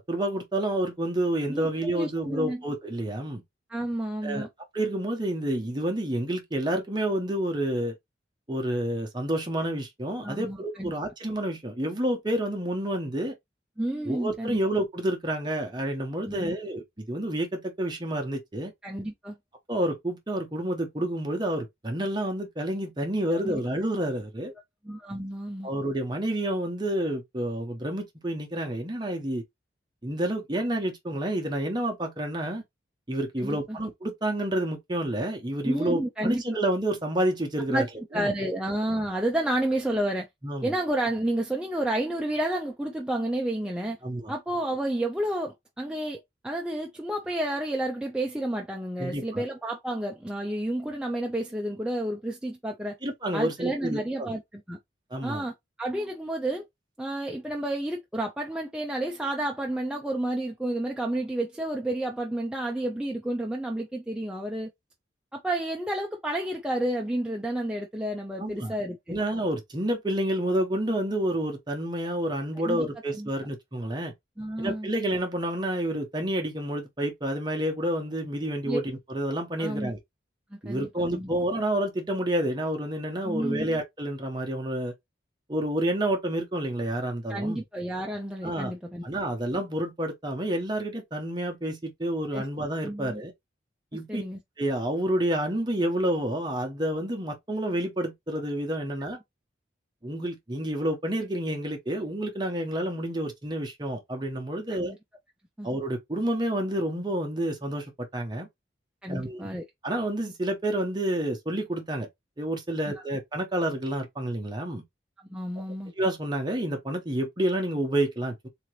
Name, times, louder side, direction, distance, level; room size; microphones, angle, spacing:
voice 1, 0.1-3.4 4.2-4.5 4.7-7.9 8.5-13.3 14.0-18.7 19.7-24.5 25.6-29.4 30.0-32.6 33.1-37.8 38.1-38.4 40.4-40.7 44.0-44.3 49.0-49.4 53.0-54.3 55.1-55.5 68.4-68.7 69.1-74.1 74.6-80.0 80.6-84.9 85.5-87.6 88.4-88.7 89.0-93.3 93.9-94.2 94.6-99.2 100.0-104.9 105.6-108.5 109.1-109.4 109.8-112.1 112.4-114.8 116.0-118.5, right 1 dB, 25° right, 0.9 m, -29 dB
voice 2, 1.5-2.6 3.7-4.5 10.2-10.9 13.8-14.6 16.2-16.5 18.8-19.4 23.3-23.6 24.8-25.7 33.4-33.8 35.6-36.4 37.7-37.9 38.1-40.3 40.6-44.0 44.3-46.2 46.4-53.0 53.3-54.8 55.2-56.6 57.0-64.7 65.3-69.2 72.6-72.9 73.1-73.3 74.4-74.9 78.7-78.8 79.6-79.9 80.6-81.3 83.2-83.7 87.3-89.0 92.3-92.4 92.8-93.2 94.1-94.4 104.8-105.0 105.6-105.7 109.0-109.6 113.0-113.1 115.3-115.9, right 1 dB, 5° right, 0.4 m, -30 dB
3.8 x 2.9 x 3.0 m
head